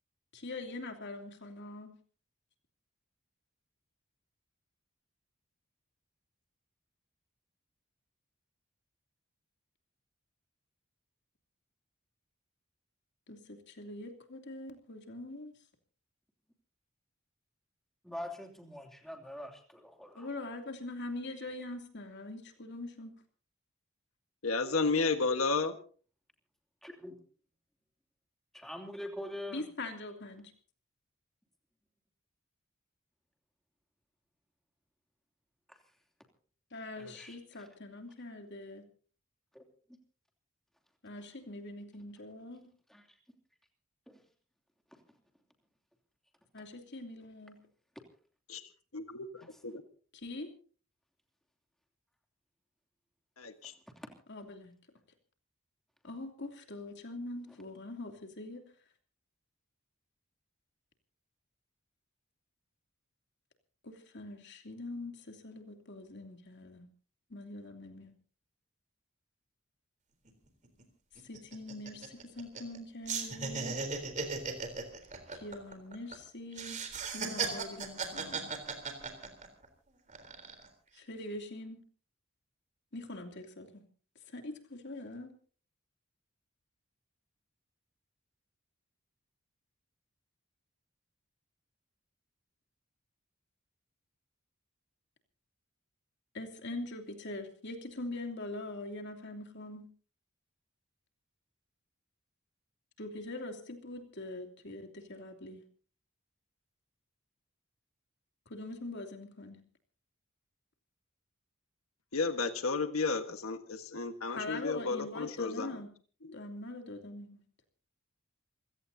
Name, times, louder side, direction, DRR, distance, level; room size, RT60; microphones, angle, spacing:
voice 1, 0.3-1.9 13.3-15.5 20.1-23.1 29.5-30.5 36.7-38.8 41.0-42.7 46.5-47.6 50.1-50.5 54.3-54.7 56.0-58.6 63.8-66.9 67.3-68.1 71.2-73.8 75.3-76.8 77.1-78.5 80.9-81.8 82.9-83.8 84.3-85.3 96.3-99.9 103.0-105.6 108.5-109.6 114.3-115.9 116.3-117.4, left 2 dB, 55° left, 4 dB, 2.8 m, -43 dB
voice 2, 18.0-20.3 26.8-27.2 28.5-29.6 35.7-35.8 37.0-37.4 39.5-39.6 42.9-43.1 44.1-44.2 44.9-45.0 49.4-49.6 53.6-54.1, left 1 dB, ahead, 2 dB, 2.9 m, -44 dB
voice 3, 24.4-25.7 48.5-48.6 48.9-49.8 53.4-53.7 112.1-115.7 116.2-116.3, left 4 dB, 90° left, 8 dB, 1.5 m, -32 dB
sound 1, 70.3-70.4 70.6-70.8 71.2-72.8 73.1-76.2 76.5-79.7 80.1-80.7, right 4 dB, 35° right, 3.7 m, -37 dB
28.0 x 17.0 x 2.8 m, 0.41 s
head